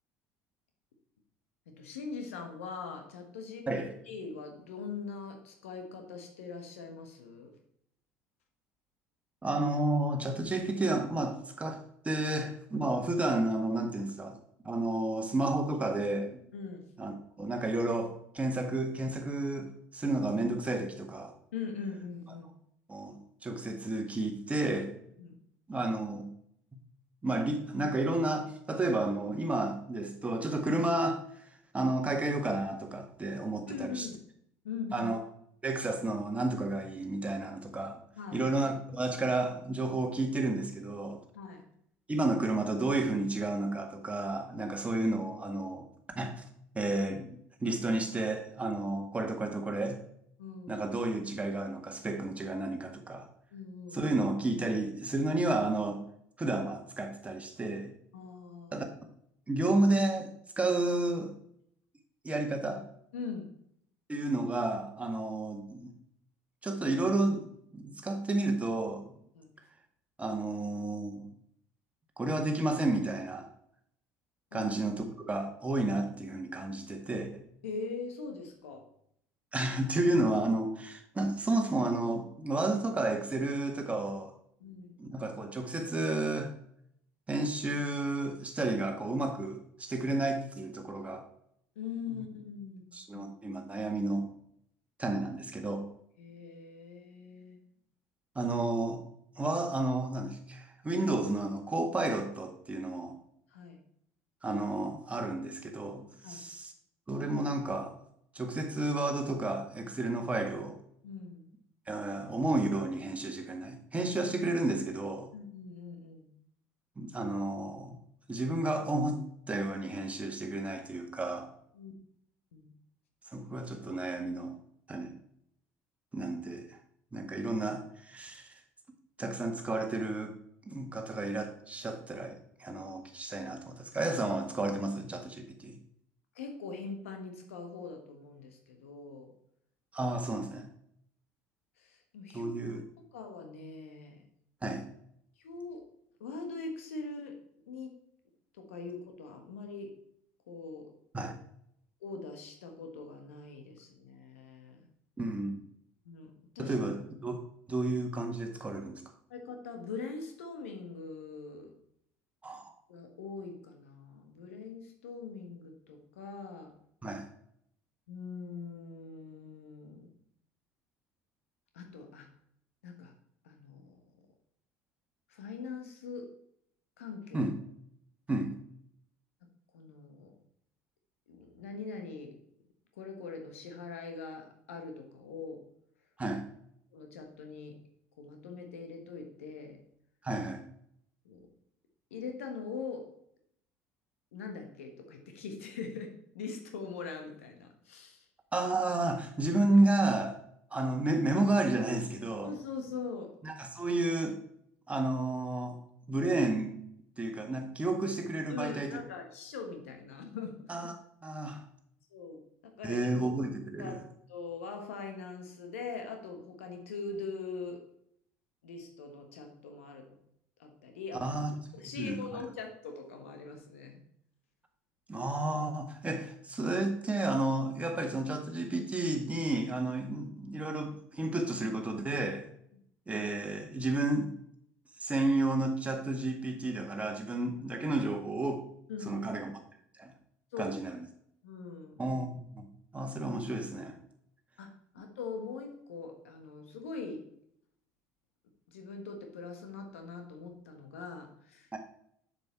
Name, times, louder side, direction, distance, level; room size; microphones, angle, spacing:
voice 1, 1.7-3.7 4.1-7.5 16.5-16.9 21.5-22.5 25.2-25.3 33.7-34.2 34.6-35.1 38.1-38.5 41.3-41.6 44.6-44.7 50.4-50.8 53.5-54.1 58.1-58.9 63.1-63.5 69.3-69.5 74.5-74.7 77.6-78.8 84.6-85.0 91.7-92.9 93.1-93.6 96.2-97.6 103.5-103.8 106.2-106.4 111.0-111.5 115.3-116.3 121.7-121.9 122.5-122.7 136.3-139.3 141.8-142.8 143.1-144.2 145.4-145.8 146.2-147.3 147.7-148.0 148.5-149.9 150.5-150.9 152.0-154.9 156.0-156.7 159.3-161.7 162.9-166.8 168.1-170.1 171.7-172.3 172.8-173.1 173.4-174.0 175.3-176.3 177.0-177.5 179.7-180.3 181.3-182.3 183.0-185.6 186.9-187.8 188.2-189.8 191.2-191.5 192.1-193.1 194.3-198.2 202.4-203.3 208.5-210.7 212.1-213.1 213.8-217.8 218.6-220.1 220.6-221.3 221.7-224.0 232.7-232.8 238.9-239.2 240.5-240.8 241.4-242.0 244.6-247.2 248.7-251.7, left 5 dB, 80° left, 1.5 m, -42 dB
voice 2, 9.4-14.4 14.6-16.4 17.0-21.3 22.9-23.2 23.4-25.0 25.7-26.3 27.2-31.2 31.7-34.1 34.9-35.2 35.6-38.0 38.3-41.2 42.1-45.9 46.2-46.4 46.7-50.0 50.7-53.3 53.9-56.0 56.4-57.9 58.7-58.8 59.5-61.3 62.2-62.9 64.1-65.9 66.6-69.1 70.2-71.3 72.2-73.5 74.5-77.4 79.5-84.3 85.0-86.5 87.3-91.3 92.2-92.3 92.9-94.3 95.0-95.9 98.4-99.0 99.4-103.2 104.4-106.7 107.1-107.9 108.3-110.8 111.9-115.3 117.0-118.0 118.3-121.5 123.3-124.6 124.9-125.1 126.1-126.8 127.1-128.5 129.2-130.4 130.7-135.8 139.9-140.7 142.3-142.8 144.6-144.8 151.1-151.3 155.2-155.6 156.6-159.0 162.4-162.7 167.0-167.3 177.3-177.5 178.3-178.6 186.2-186.5 190.2-190.6 198.5-200.4 200.7-202.5 203.4-204.4 204.9-205.8 206.1-206.8 207.2-209.0 210.7-210.9 211.2-211.6 212.8-214.0 221.2-222.4 225.1-232.5 233.1-234.3 235.0-238.7 239.1-239.5 240.0-240.1 240.6-241.0 242.0-242.7 242.9-244.0 251.7-251.8, right 2 dB, 20° right, 1.8 m, -32 dB
7.4 x 6.5 x 4.5 m
hypercardioid pair, 65°, 7 cm